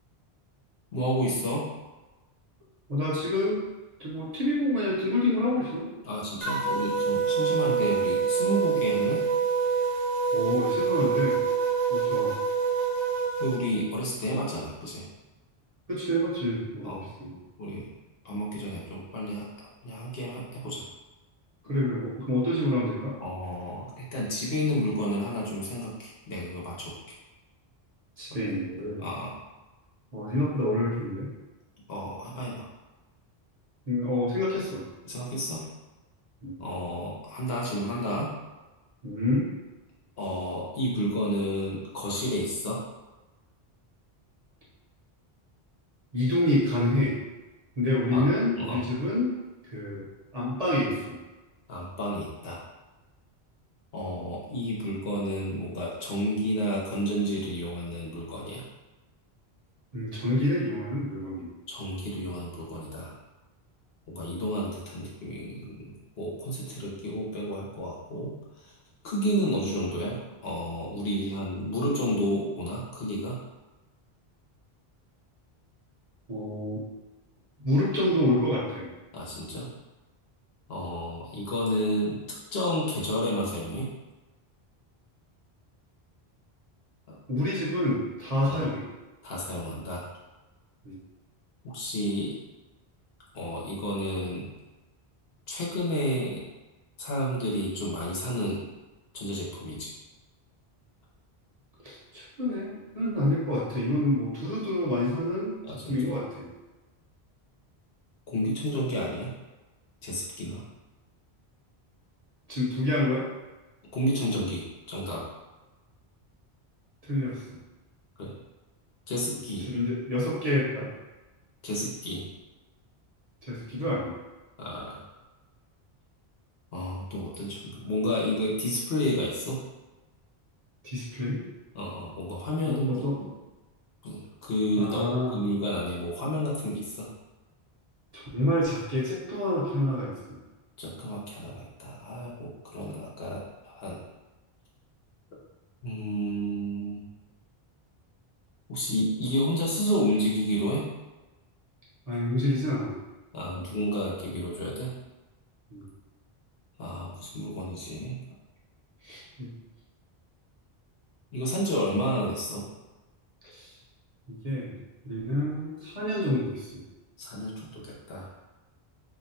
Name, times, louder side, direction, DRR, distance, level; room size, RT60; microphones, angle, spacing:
voice 1, 0.9-1.7 6.0-9.2 13.4-15.1 16.8-17.0 17.6-17.9 18.2-19.5 19.8-20.8 23.2-27.0 28.4-28.5 29.0-29.4 31.9-32.7 35.0-35.7 36.6-38.4 40.2-42.8 48.1-48.2 48.6-48.8 51.7-52.6 53.9-58.6 61.7-63.1 64.1-68.3 69.0-73.4 79.1-79.7 80.7-82.2 82.5-83.9 87.1-87.2 88.5-88.6 89.2-90.0 91.6-92.3 93.3-94.5 95.5-96.4 97.0-98.6 99.1-99.9 105.7-106.0 108.3-109.3 110.0-110.6 113.9-115.2 118.2-118.3 119.1-119.7 121.6-122.2 124.6-125.0 126.7-129.6 131.7-133.0 134.0-137.1 140.8-144.0 145.8-147.0 148.7-150.9 153.3-154.9 156.8-158.2 161.3-162.6 167.2-168.3, equal, 70° left, -4 dB, 1.1 m, -31 dB
voice 2, 2.9-3.7 4.0-5.9 10.3-11.5 11.9-12.3 15.9-17.3 21.6-23.2 28.2-29.1 30.1-31.3 33.9-34.8 36.4-36.5 39.0-39.5 46.1-47.2 47.8-49.3 49.7-50.1 50.3-51.2 59.9-61.5 76.3-76.8 77.6-78.9 87.3-88.8 90.8-91.0 101.8-106.5 112.5-113.2 117.1-117.6 119.7-120.9 123.4-124.1 130.8-131.4 132.7-133.1 134.8-135.4 138.1-140.4 152.1-153.0 155.7-155.9 159.0-159.5 163.5-163.7 164.3-166.8, left 1 dB, 40° right, -7 dB, 0.9 m, -28 dB
sound 1, 6.4-13.6, right 5 dB, 55° right, 0.5 m, -26 dB
2.7 x 2.2 x 4.0 m, 1.1 s
omnidirectional pair, 1.1 m